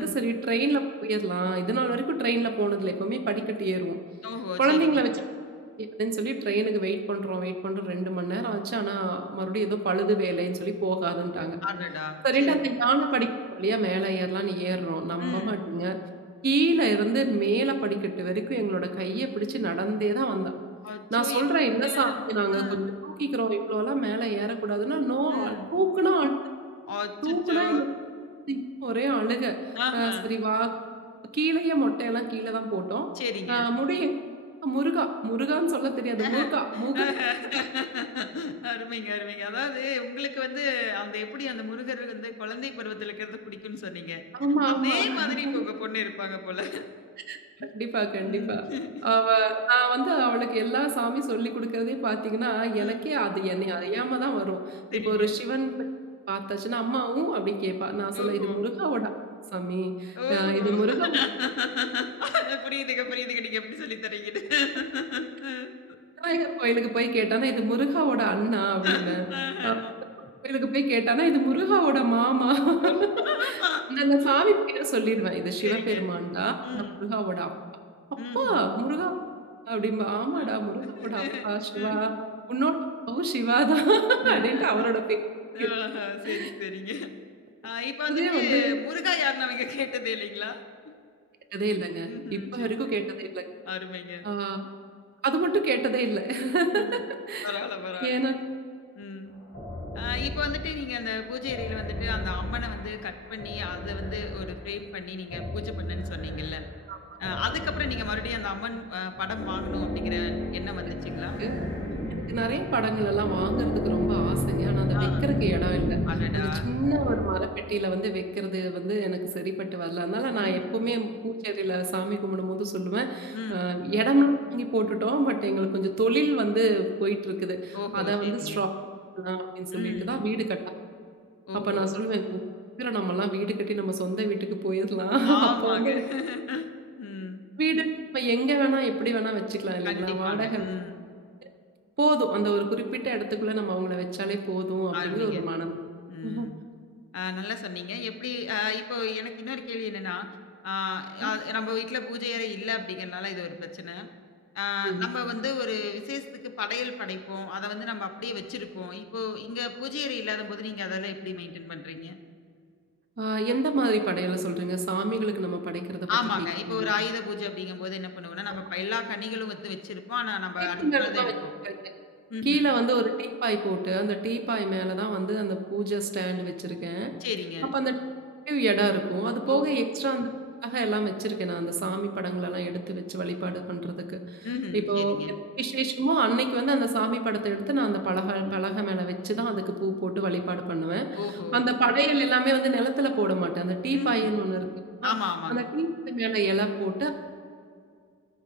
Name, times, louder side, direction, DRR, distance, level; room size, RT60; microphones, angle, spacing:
voice 1, 0.0-4.0 4.6-5.1 6.0-11.6 12.2-13.3 13.6-16.0 16.4-20.5 21.1-26.3 27.2-27.9 28.5-29.6 29.9-30.7 31.3-33.1 33.5-34.1 34.6-37.1 44.3-45.6 47.3-47.4 47.7-48.6 49.0-55.8 56.3-59.1 59.5-61.2 66.2-69.3 69.6-69.8 70.4-72.9 73.4-73.6 73.9-77.5 78.3-79.1 79.7-82.1 82.5-82.8 83.1-85.2 85.6-85.7 86.2-86.5 88.1-88.7 91.5-93.4 94.2-94.6 95.2-96.8 97.3-97.6 98.0-98.4 106.9-107.2 110.8-110.9 111.4-111.7 112.1-116.0 116.3-128.7 129.2-130.6 131.6-132.4 132.8-136.0 137.6-140.7 142.0-145.8 146.2-146.5 151.2-151.3 154.8-155.1 163.2-166.1 166.4-166.9 170.6-171.3 171.6-171.7 172.4-177.1 177.6-177.9 178.5-180.3 180.6-184.5 184.7-185.2 185.6-191.1 191.5-194.7 195.0-195.1 195.5-197.1, right 2 dB, 45° right, 8 dB, 0.5 m, -26 dB
voice 2, 4.2-5.0 11.6-12.7 14.7-14.9 15.2-15.5 20.8-21.4 21.7-22.2 22.5-22.8 25.3-25.7 26.9-27.9 29.7-30.3 33.2-33.7 36.2-44.2 44.7-46.9 47.6-47.7 48.2-49.1 52.8-53.0 54.9-55.4 58.1-58.7 60.2-66.0 68.8-69.9 70.6-70.7 72.8-73.9 74.2-74.5 75.6-76.1 76.6-77.0 78.2-78.7 80.3-80.5 80.8-82.2 84.2-84.9 85.5-87.1 87.6-90.9 92.1-92.7 93.7-94.3 94.6-94.7 96.6-97.0 97.4-98.2 99.0-99.3 99.9-106.7 107.2-111.4 114.9-115.3 116.1-116.7 120.4-120.6 123.3-123.6 127.7-128.6 129.7-130.2 131.5-131.9 135.3-136.7 137.0-137.4 139.8-141.0 144.9-145.4 146.1-146.6 147.1-150.3 150.6-154.1 154.6-162.2 166.1-171.5 172.3-172.6 177.2-177.7 179.5-179.9 184.4-185.3 191.2-191.6 193.9-194.3 195.0-195.7, left 6 dB, 80° left, 9 dB, 0.6 m, -32 dB
sound 1, 99.5-100.9 101.5-104.7 105.3-106.7 107.2-108.6 109.1-117.2, left 1 dB, 50° left, 2.0 m, -31 dB
12.5 x 5.7 x 3.3 m, 2.2 s
head